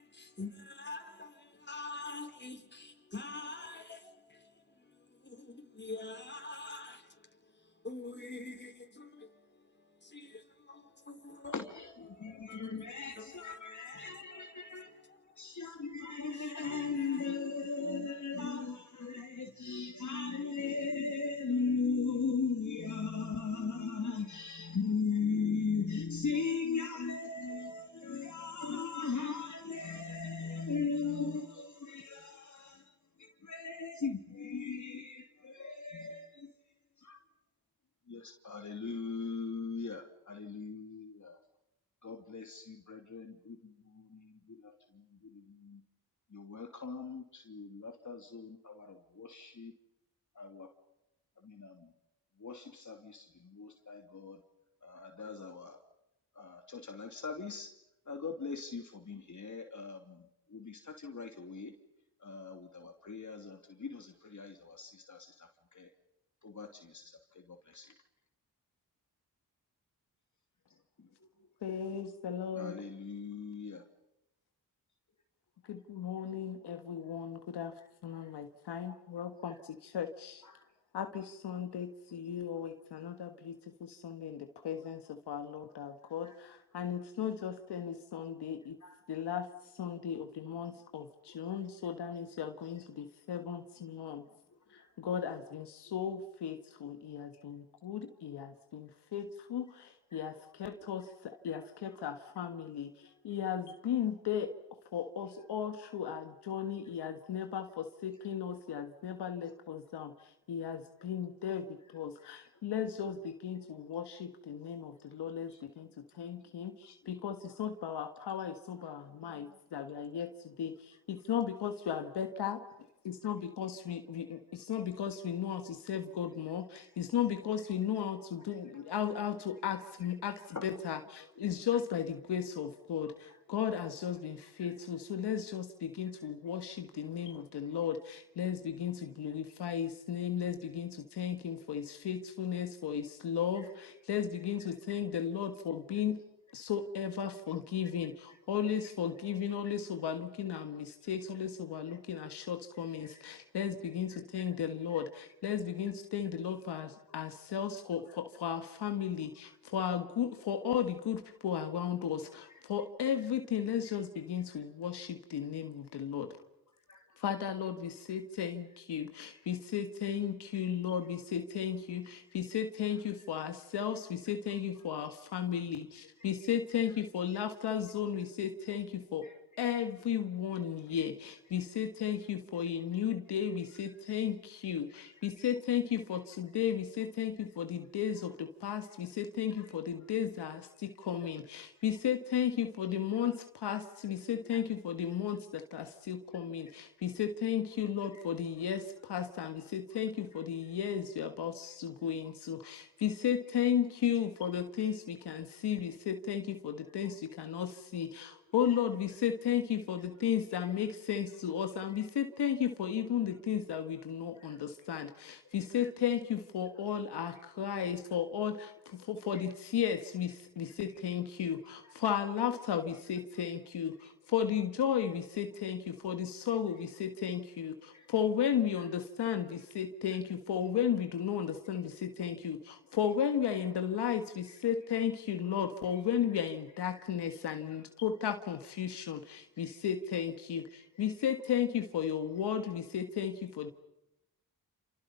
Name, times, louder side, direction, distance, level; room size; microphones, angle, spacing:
voice 1, 0.0-11.5 12.1-12.6 13.2-14.9 15.3-15.4 16.6-16.7 17.0-17.1, left 3 dB, 25° left, 5.2 m, -47 dB
voice 2, 11.4-14.9 15.4-37.2 38.1-41.4 42.0-45.8 46.3-49.7 50.3-50.7 51.4-51.9 52.4-54.4 54.8-55.8 56.3-57.7 58.0-61.8 62.2-65.9 66.4-67.9 70.7-72.0 72.5-73.9 75.6-75.8 76.1-76.4 76.9-77.2 77.8-77.9 78.1-78.4 78.6-79.0 79.4-79.6 80.4-80.7 82.1-82.2 84.8-84.9 85.3-85.8 86.0-87.0 88.8-89.4 90.1-90.2 90.9-91.0 91.3-91.4 93.0-93.1 94.5-94.9 97.3-97.5 100.1-101.1 101.5-101.7 103.0-103.2 103.9-104.0 105.2-105.7 108.7-108.8 112.2-112.6 115.5-116.0 116.3-116.5 116.8-116.9 117.5-117.6 117.9-118.0 118.8-119.6 124.3-124.6 126.0-126.1 126.7-126.9 127.4-127.6 128.7-128.8 129.7-129.9 130.4-130.8 131.3-131.5 133.2-133.4 137.3-137.7 139.2-139.3 142.9-143.0 143.5-144.0 147.9-148.0 152.8-153.2 154.1-154.2 154.9-155.0 157.1-157.2 162.5-162.7 163.1-163.3 166.9-167.2 169.2-169.3 172.9-173.0 176.0-176.5 176.8-177.0 179.2-179.7 180.5-180.6 184.0-184.3 185.1-185.5 186.1-186.2 188.1-188.3 189.6-189.8 193.1-193.3 196.6-196.8 198.1-198.3 200.3-201.0 202.8-202.9 203.7-203.8 205.5-205.6 207.0-207.1 208.2-208.4 208.7-208.8 210.5-210.7 211.0-211.1 211.9-212.0 214.3-214.6 215.4-215.6 217.2-217.5 219.3-219.5 220.8-221.0 221.6-221.9 224.0-224.1 226.0-226.2 226.5-226.8 227.8-228.1 228.8-228.9 229.2-229.3 231.5-231.6 232.9-233.0 233.5-233.7 234.5-234.6 235.8-236.0 236.3-236.4 236.9-237.1 237.7-237.8 239.6-239.8 240.9-241.1 243.6-243.7, left 5 dB, 45° left, 3.0 m, -40 dB
voice 3, 71.6-72.8 75.7-77.7 78.0-80.4 80.9-88.8 89.1-89.5 89.7-94.2 94.7-102.9 103.2-104.5 104.9-110.1 110.5-115.9 116.1-122.6 123.0-146.2 146.5-166.4 167.2-179.3 179.6-243.7, left 9 dB, 85° left, 1.7 m, -35 dB
29.5 x 28.5 x 5.6 m
cardioid pair, 50°, 39 cm